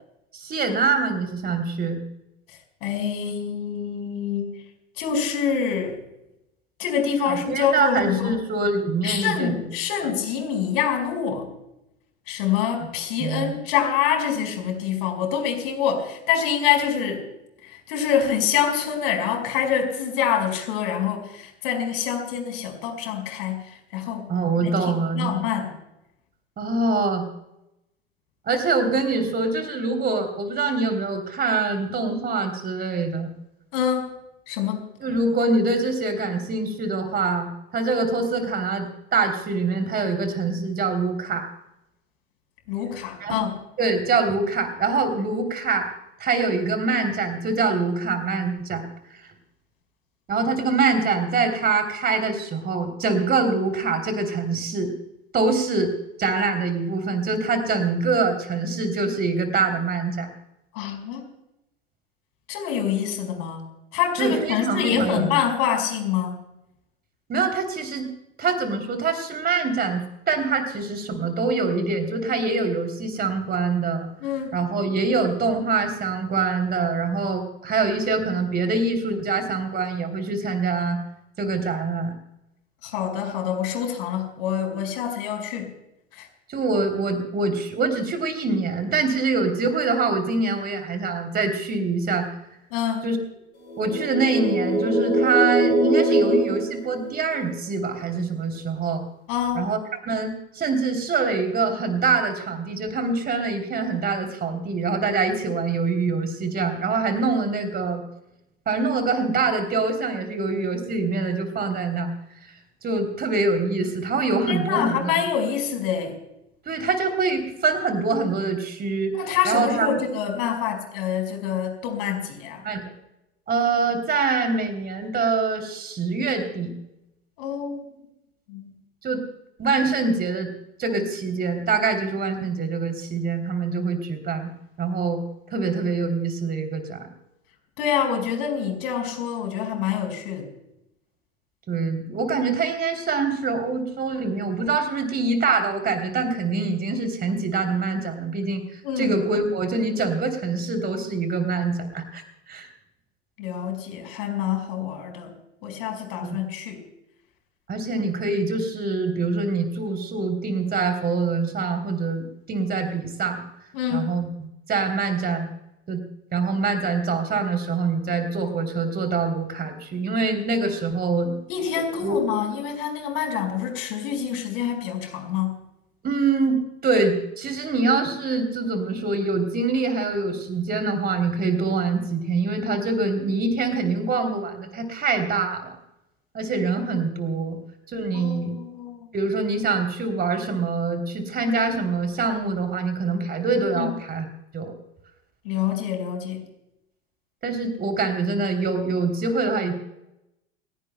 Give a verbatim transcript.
谢娜吗？你是想去？哎，就是这个地方是叫海边的还是做什么说里面一点？圣圣吉米亚诺，什么皮恩扎这些什么地方我都没听过，但是应该就是就是很乡村的，然后开着自驾的车，然后在那个乡间的小道上开，然后哦，我还挺懂了。浪漫的。哦，而且我跟你说，就是如果我不知道你有没有看动画之类的，嗯，什么？就如果你对这些感兴趣的话，它这个托斯卡纳大区里面，它有一个城市叫卢卡，卢卡？嗯，对，叫卢卡。然后卢卡它有一个漫展，就叫卢卡漫展。然后它这个漫展在它开的时候，整个卢卡这个城市都是展览的一部分，就它整个城市就是一个大的漫展。啊，这么有意思的吗？它这对，个城市非常非也很常有意思。漫画性吗？没有，它其实它怎么说？它是漫展，但它其实什么都有一点，就它也有游戏相关的，嗯。然后也有动画相关的，然后还有一些可能别的艺术家相关也会去参加这个展览。好的，好的，我收藏了，我我下次要去。就我我我去，我只去过一年，但其实有机会的话，我今年我也还想再去一下。嗯，就是我去的那一年，就是它应该是鱿鱼游戏播第二季吧，还是什么时候？然后啊，他们甚至设了一个很大的场地，就他们圈了一片很大的草地，然后大家一起玩鱿鱼游戏这样，然后还弄了那个，反正弄了个很大的雕像，也是鱿鱼游戏里面的，就放在那儿，就特别有意思。它会有很天呐，还多很多的。蛮有意思的诶。对，它就会分很多很多的区，那它什然后它么时候这个漫画呃这个动漫节啊？哎，呃，在每年的十月底，哦，就万圣节的这个期间，大概就是万圣节这个期间，他们就会举办，然后特别特别有意思的一个展。对呀，我觉得你这样说，我觉得还蛮有趣的。对，我感觉它应该算是欧洲里面，我不知道是不是第一大的，我感觉，但肯定已经是前几大的漫展了。毕竟这个嗯，规模，就你整个城市都是一个漫展。了解，还蛮好玩儿的，我下次打算去。而且你可以就是，比如说你住宿定在佛罗伦萨或者定在比萨，然嗯，后在漫展就，然后漫展早上的时候，你再坐火车坐到卢卡去，因为那个时候，一天够了吗？因为它那个漫展不是持续性时间还比较长吗？嗯，对，其实你要是就怎么说有精力还有有时间的话，你可以多玩几天，因为它这个你一天肯定逛不完的，它太大了，而且人很多。就你，哦，比如说你想去玩什么，去参加什么项目的话，你可能排队都要嗯，排很久。了解了解。但是我感觉真的有有机会的话，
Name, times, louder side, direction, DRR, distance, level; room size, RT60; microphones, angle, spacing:
voice 1, 0.3-2.0 7.3-9.7 10.0-10.1 13.2-13.5 24.3-25.4 26.6-27.3 28.5-33.3 35.0-41.5 43.2-43.3 43.8-45.9 46.2-48.9 50.3-54.9 55.3-55.9 56.2-60.3 64.2-65.4 67.3-68.1 68.4-74.1 74.5-81.0 81.4-82.1 86.5-92.3 93.0-93.2 93.8-99.0 99.5-99.8 100.0-108.0 108.7-112.1 112.8-115.1 116.7-119.1 119.4-120.0 122.6-122.8 123.5-126.7 129.0-129.2 129.6-130.5 130.8-134.5 134.8-135.2 135.5-137.1 141.7-152.7 156.2-156.4 157.7-163.4 163.9-164.3 164.7-165.5 165.9-166.0 166.3-171.4 172.0-172.2 176.0-185.7 186.3-187.6 187.9-188.6 189.1-194.2 194.5-194.7 197.4-199.7, right 4 dB, 30° right, 6 dB, 3.1 m, -24 dB
voice 2, 2.8-4.6 5.0-6.0 6.8-8.4 9.0-11.5 12.3-17.3 17.6-24.3 25.1-25.7 33.7-34.1 34.5-34.9 42.7-43.6 60.7-61.3 62.5-63.7 63.9-66.4 74.2-74.6 82.8-85.7 86.1-86.3 92.7-93.1 99.3-99.7 114.5-116.2 119.1-122.6 127.4-127.8 128.5-128.7 137.8-140.5 148.8-149.1 153.4-155.3 155.6-156.8 163.7-164.2 171.5-175.6 188.1-189.0 193.7-193.9 195.4-196.4, left 8 dB, 55° left, 4 dB, 5.0 m, -26 dB
sound 1, 93.7-97.5, right 1 dB, 80° left, 4.6 m, -22 dB
29.5 x 17.0 x 2.2 m, 0.86 s
figure-of-eight pair, 85°, 33 cm